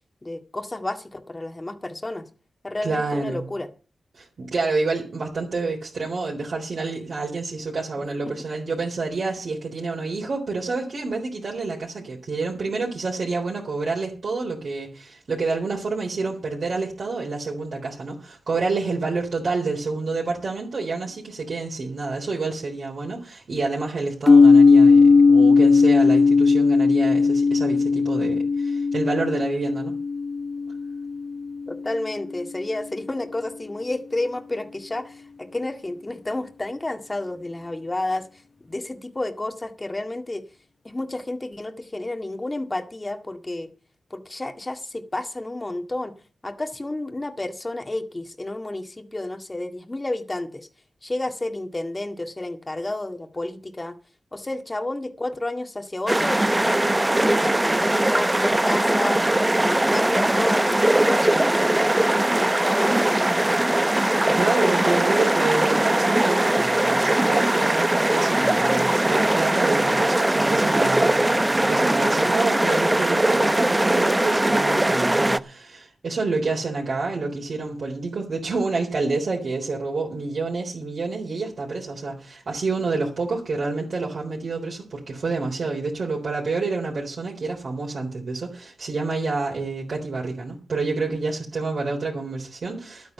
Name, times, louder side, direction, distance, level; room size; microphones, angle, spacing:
voice 1, 0.2-2.3 2.6-3.7 8.3-8.5 31.7-40.4 40.8-43.7 44.1-50.7 51.0-54.0 54.3-56.8 57.1-59.3 59.6-62.0 62.3-63.6, left 2 dB, 20° left, 1.9 m, -31 dB
voice 2, 2.8-3.5 4.1-29.9 64.3-93.1, right 3 dB, 60° right, 3.9 m, -28 dB
sound 1, 24.3-32.1, left 4 dB, 40° left, 0.8 m, -17 dB
sound 2, 56.1-75.4, right 1 dB, 15° right, 0.6 m, -20 dB
12.0 x 9.4 x 6.8 m
wide cardioid pair, 85°, 0 cm